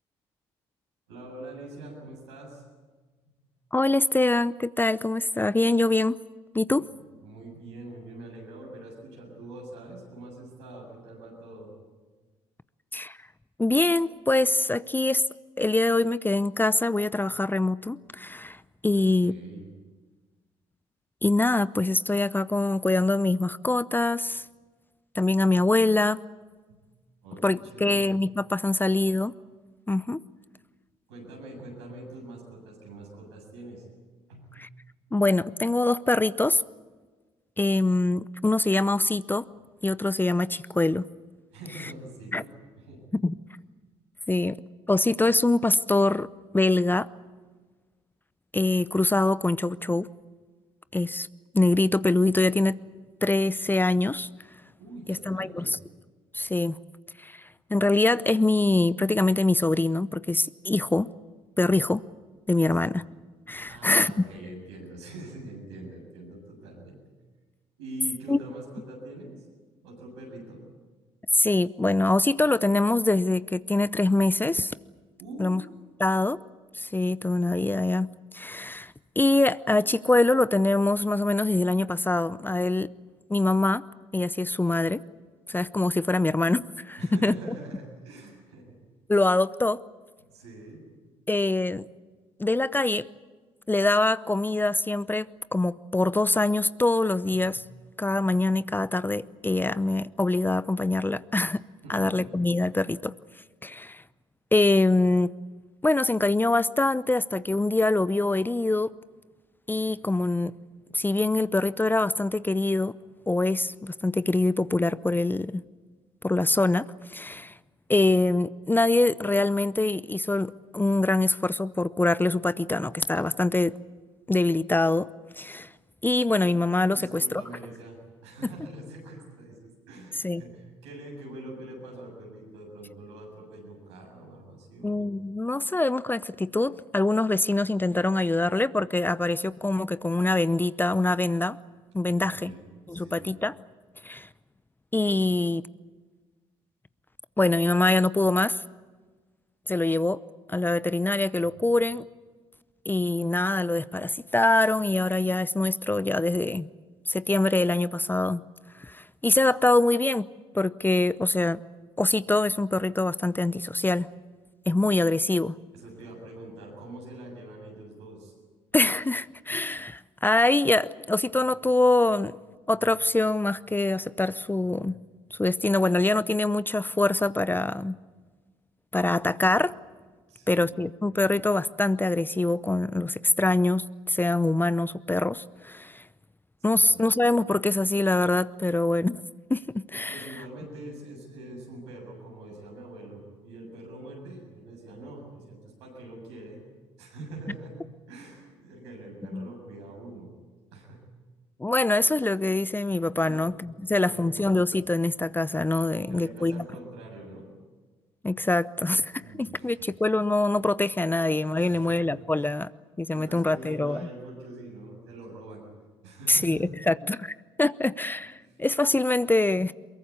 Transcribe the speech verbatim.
Hola, hola Alicia, ¿cómo estás? Hola Esteban, ¿qué tal? ¿Cómo estás? Bien, yo bien. ¿Y tú? Muy bien, muy bien, me alegra volver a escuchar tu voz, ¿sabes? ¿Cómo has estado? ¿Qué tal va todo? Bien, pues aquí es, el día de hoy me quedé en casa, voy a trabajar remoto Ok, y, y nada, pues estoy acá con, cuidando a mis mascotas, también a mi abuela, oh, qué porque chévere. mis papás han salido. Ujú. Cuéntame, cuéntame de tus mascotas, ¿qué mascotas tienes? Bueno, tengo dos perritos, em, uno se llama Osito y otro se llama Chicuelo. Osito. Sí, Osito es un pastor belga eh, cruzado con Chow Chow. Es negrito, peludito, ya tiene trece años, Uy, ya está mayorcito. trece. Sí, en realidad es mi, prácticamente mi sobrino, porque es hijo, perrijo de mi hermana. Ah, ok, entiendo, sí, sí, entiendo, entiendo totalmente. ¿Y qué otra mascota tienes? ¿Otro perrito? Sí, bueno, a Osito lo tenemos desde que tiene tres meses, lo hemos Uh, adoptado, sí, toda una vida ya. Y a Chicuelo lo tenemos más o menos desde el año pasado. A él, mi mamá, ella sí es su madre, o sea, es como si fuera mi hermano, lo adoptó sí, eh, de la calle, le daba comida siempre, como por dos años, todos los días, cada mañana y cada tarde, ella me obligaba a acompañarla a darle comida al perrito. Em, bueno, se encariñó bastante hasta que un día lo vio herido y como n- si bien el perrito era bastante querido, o es bastante querido y popular por el, por la zona, eh, nadie realmente hizo un gran esfuerzo por curarle su patita, ¿no? Que estaba bastante debilitado. Y bueno, mi mamá lo eso secuestró. no merece. Lo secuestra, dices. Sí. ¿Qué le, qué fue lo que le pasó al perrito? ¿De pronto lo atropelló un carro o algo así? O... Mm, No sabemos con exactitud. Algunos vecinos intentaron ayudarle porque apareció como que con una bendita, una venda, un Ok, vendaje en su sí. patita. Y bueno, mi mamá ya no pudo más. Se lo llevó a la veterinaria que lo curen y nada, lo desparasitaron y ahora ya es nuestro ya desde septiembre del año pasado. Y se ha adaptado muy bien porque, o sea, Osito es un perrito bastante antisocial, es muy agresivo. Eso te iba a preguntar, ¿cómo se la llevan ellos dos? Ahí ya, Osito no tuvo otra opción más que aceptar su, su destino. Bueno, él ya no tiene mucha fuerza para, para atacar, pero Sí. sí, es un perrito bastante agresivo con los extraños, sean humanos o perros. No, s- Sí. no sabemos por qué es así, la verdad, pero bueno. Pues igualmente es, es, es un perro, como decía mi abuelo, y el perro muerde, y uno decía, no, decía, entonces, ¿para qué lo quiere? Porque el, el perro lo cuida a uno. Bueno, eso es lo que dice mi papá, ¿no? Que esa es la función de Osito en esta casa, ¿no? De, En de esta casa al cuidar. contrario, ¿no? Exacto. En cambio, Chicuelo no, no protege a nadie, más bien le mueve la cola y se mete un Así no lo ratero. hagan porque si no, se lo roban. Sí, exacto. Es fácilmente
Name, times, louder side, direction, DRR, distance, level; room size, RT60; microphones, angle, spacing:
voice 1, 1.1-2.6 3.2-3.3 6.7-6.8 7.2-11.7 18.9-19.7 26.7-26.8 27.2-28.1 28.7-28.8 31.1-33.8 34.3-34.6 41.5-42.5 42.8-43.0 54.8-55.8 62.6-62.9 63.7-67.0 67.8-69.5 69.8-70.6 75.2-75.7 87.0-88.8 89.1-89.2 90.2-90.8 97.3-97.5 101.8-102.2 126.9-135.1 142.0-143.4 165.7-168.3 180.3-180.7 186.7-187.1 190.1-196.6 197.0-197.7 198.1-200.3 200.7-201.0 203.2-203.5 203.8-204.5 205.9-207.5 209.2-209.9 211.6-212.5 213.1-215.7 216.0-216.7 218.4-218.6, right 2 dB, 90° right, -1 dB, 7.7 m, -44 dB
voice 2, 3.7-6.2 6.5-6.8 12.9-13.2 13.6-15.2 15.6-19.3 21.2-24.4 25.1-26.2 27.4-29.3 29.9-30.2 34.6-34.7 35.1-36.6 37.6-39.4 39.8-41.0 42.3-42.4 43.2-43.3 44.3-44.6 44.9-46.3 46.5-47.1 48.5-50.1 50.9-51.3 51.5-52.8 53.2-54.3 55.1-55.8 56.3-56.8 57.2-57.4 57.7-61.1 61.6-62.0 62.5-63.0 63.5-64.1 68.3-68.4 71.3-74.7 75.4-75.6 76.0-76.4 76.7-78.1 78.3-82.9 83.3-83.8 84.1-85.0 85.5-87.3 89.1-89.8 91.3-91.9 92.4-93.1 93.7-95.3 95.5-97.6 98.0-101.6 101.9-103.1 103.6-104.0 104.5-105.3 105.8-108.9 109.7-110.5 110.9-112.9 113.3-115.6 116.2-117.5 117.9-123.8 124.3-125.1 125.4-125.7 126.0-127.2 130.2-130.4 134.8-141.6 141.9-142.5 142.9-143.5 144.0-144.3 144.9-145.6 147.4-148.6 149.7-150.2 150.5-152.0 152.9-156.7 157.1-158.4 158.8-160.3 160.5-161.6 162.0-164.1 164.7-165.6 168.7-172.3 172.7-175.0 175.3-177.9 178.9-179.7 180.5-186.0 186.6-189.2 189.5-190.3 199.3-199.5 201.6-206.6 208.2-212.7 213.0-214.0 216.3-219.7, left 2 dB, 15° left, 17 dB, 0.7 m, -24 dB
23.5 x 22.5 x 8.5 m, 1.3 s
hypercardioid pair, 55°, 14 cm